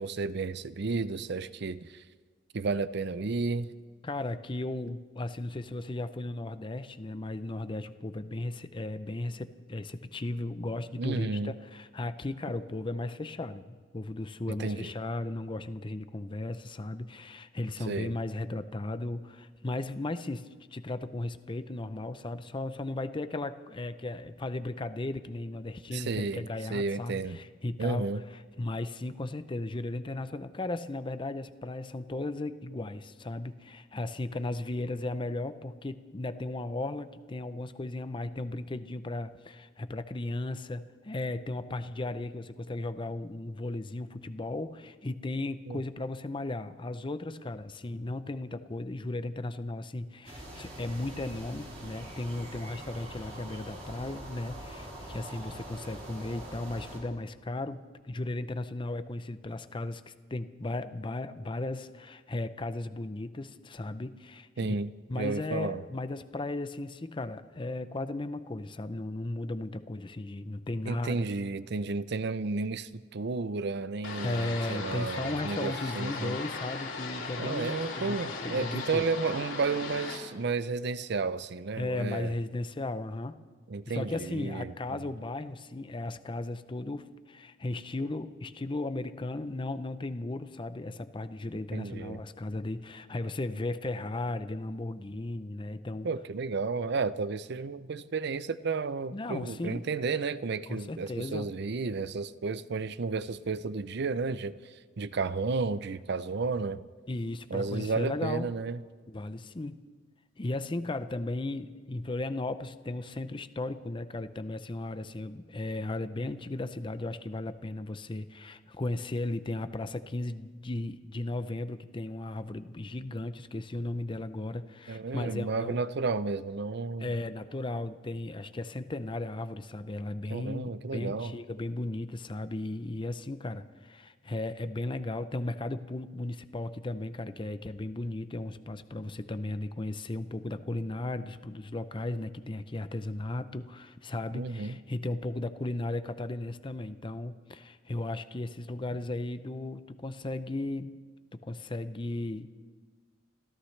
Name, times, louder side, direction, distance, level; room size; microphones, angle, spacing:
voice 1, 0.0-2.0 2.5-3.7 11.0-11.5 14.5-14.9 17.9-18.1 25.9-26.5 26.7-27.4 27.8-28.2 45.7-45.8 64.6-65.8 70.9-76.4 77.3-82.3 83.7-85.0 91.7-92.2 96.0-106.8 107.5-108.8 124.9-127.1 130.3-131.3 144.3-144.8, right 4 dB, 60° right, 0.6 m, -32 dB
voice 2, 4.0-28.0 28.6-64.8 65.1-71.2 74.2-79.1 81.8-83.3 83.9-96.1 99.1-99.8 100.7-101.5 107.1-108.5 109.1-109.8 110.4-125.8 127.0-150.9 151.3-152.5, left 2 dB, 25° left, 0.6 m, -36 dB
sound 1, 50.2-57.0, right 1 dB, 35° right, 4.4 m, -44 dB
sound 2, 74.0-80.2, left 4 dB, 90° left, 3.3 m, -38 dB
30.0 x 14.5 x 3.3 m
head